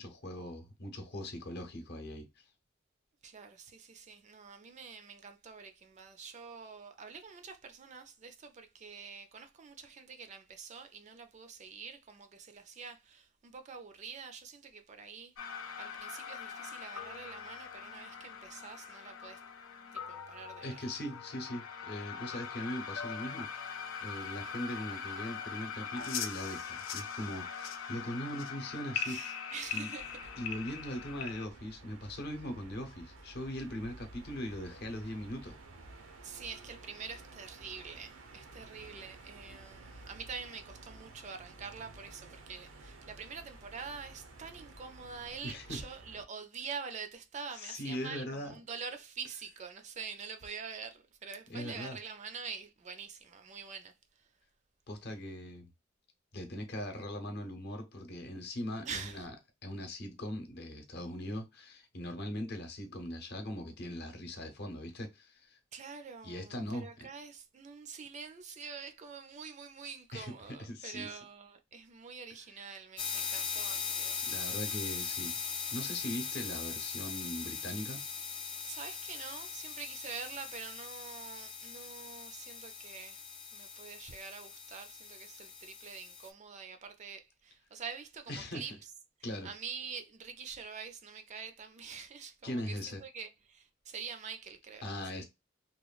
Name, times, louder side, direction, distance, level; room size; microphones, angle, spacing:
voice 1, 0.0-2.3 20.6-29.3 29.7-29.9 30.4-35.6 45.4-45.8 47.5-48.5 51.5-52.0 54.9-55.7 56.3-59.3 59.6-65.6 66.2-67.1 70.1-71.2 74.3-75.4 75.7-78.0 88.3-88.6 89.2-89.5 92.4-93.0 94.8-95.2, left 1 dB, 55° left, 0.7 m, -40 dB
voice 2, 3.2-15.3 15.8-19.4 19.9-20.8 29.0-30.3 36.2-54.3 58.8-59.3 65.7-74.4 78.6-83.3 83.5-88.9 89.2-95.2, right 5 dB, 35° right, 0.4 m, -46 dB
sound 1, 15.4-31.5, left 7 dB, 90° left, 0.5 m, -41 dB
sound 2, 29.9-46.2, right 2 dB, 85° right, 0.7 m, -53 dB
sound 3, 73.0-86.3, left 5 dB, 25° left, 0.4 m, -40 dB
2.9 x 2.3 x 2.3 m
head